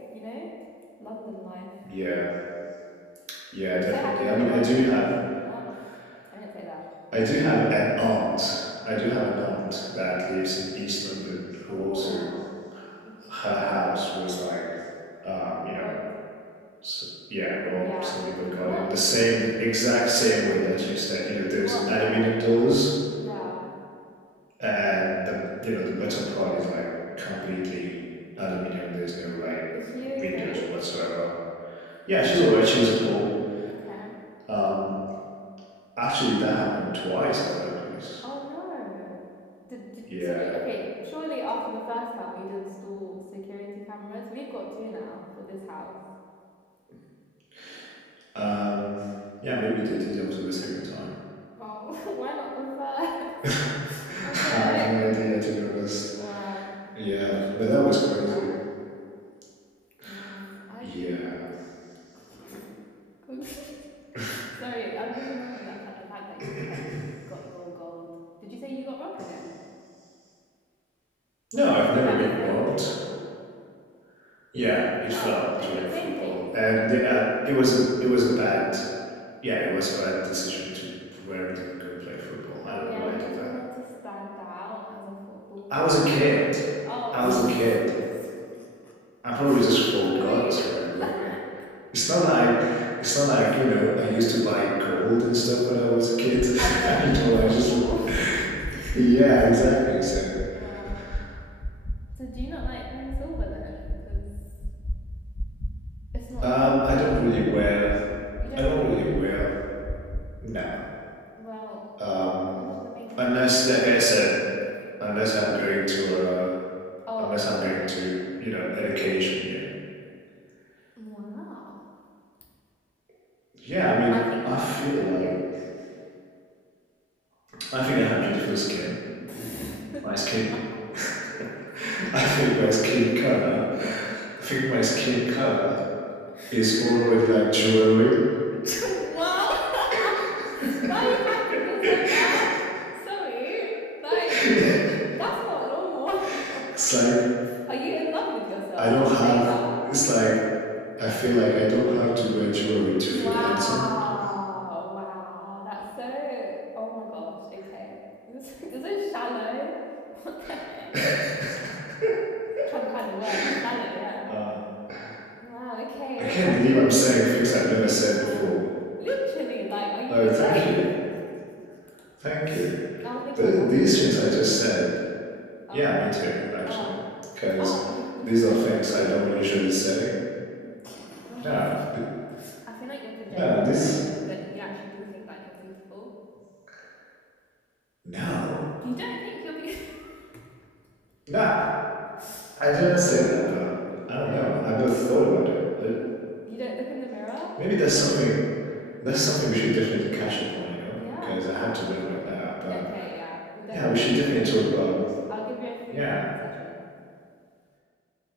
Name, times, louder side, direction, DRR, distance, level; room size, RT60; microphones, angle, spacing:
voice 1, 0.1-0.5 1.0-1.7 3.9-4.9 5.4-5.6 6.3-6.8 11.7-12.6 13.0-13.9 15.7-16.0 17.8-18.2 18.5-19.1 21.5-22.4 23.2-23.7 29.7-30.7 33.7-34.2 38.2-39.2 39.7-46.0 51.6-53.3 53.8-54.9 56.1-56.8 57.3-58.0 58.3-58.5 60.0-61.0 62.1-62.8 63.3-63.7 64.2-67.0 67.3-68.1 68.4-69.5 71.5-73.4 75.1-76.9 82.7-88.1 88.5-88.9 89.4-89.6 90.1-91.4 93.5-93.6 96.6-98.4 100.5-101.1 102.2-104.3 106.1-107.3 108.4-109.3 111.4-111.8 112.4-114.1 115.4-115.6 117.1-118.1 121.0-121.6 124.1-125.2 129.2-130.1 130.3-130.4 132.3-132.4 132.7-133.5 136.3-137.2 138.5-140.2 140.5-142.5 143.0-143.7 144.0-144.4 145.2-146.7 147.7-148.9 149.2-149.8 153.1-158.0 158.3-159.8 160.1-160.9 161.6-161.7 162.7-164.3 165.4-167.0 167.4-167.9 168.2-168.6 169.0-170.9 172.5-172.7 173.0-174.3 175.7-175.9 176.7-177.0 177.6-179.1 180.8-181.8 182.3-186.1 188.8-190.4 192.2-193.6 194.1-194.5 195.9-196.1 196.5-197.6 200.9-202.3 202.7-203.9 204.2-204.5 205.3-206.8, left 1 dB, 10° left, -4 dB, 0.3 m, -34 dB
voice 2, 1.9-2.3 3.5-5.1 7.1-12.3 12.7-12.9 13.3-14.7 15.2-15.9 16.8-22.9 24.6-26.9 27.2-28.0 28.4-29.6 30.2-31.4 31.7-33.7 34.5-34.9 36.0-38.2 40.1-40.5 47.5-47.9 48.3-49.0 49.4-51.1 53.4-53.6 54.1-56.6 57.0-58.5 60.0-60.4 60.8-61.5 64.1-64.4 65.5-65.7 66.4-67.1 71.5-72.9 74.5-78.8 79.4-83.5 85.7-86.7 87.1-87.8 89.2-91.1 91.9-97.8 98.1-101.3 106.4-108.0 108.6-109.5 110.4-110.8 112.0-112.6 113.2-114.4 115.0-116.5 117.2-118.1 118.4-119.7 123.6-124.2 124.4-125.6 127.6-128.9 130.0-130.5 130.9-135.8 136.5-138.2 139.9-140.1 140.6-140.9 141.8-142.4 144.3-145.2 146.3-146.5 146.8-147.3 148.8-149.4 149.8-150.4 151.0-153.8 160.9-162.2 162.5-162.7 163.2-163.6 164.3-164.6 164.9-165.3 166.2-168.7 170.1-170.8 172.2-173.1 173.4-174.9 175.7-176.9 177.4-177.7 178.2-180.1 181.4-182.1 183.4-184.0 188.0-188.6 191.3-191.8 192.6-193.8 194.1-196.0 197.6-198.4 199.0-202.8 203.7-205.1 205.9-206.3, equal, 40° right, -5 dB, 0.6 m, -24 dB
sound 1, 96.3-96.7 97.1-97.4 97.8-98.2 98.6-98.9 99.3-99.7 100.1-100.4 100.8-101.2 101.6-101.9 102.3-102.7 103.1-103.4 103.8-104.2 104.6-104.9 105.3-105.7 106.1-106.4 106.8-107.2 107.6-107.9 108.3-108.7 109.1-109.4 109.8-110.2, equal, 65° left, 0.6 m, -29 dB
3.0 x 2.3 x 2.8 m, 2.2 s
head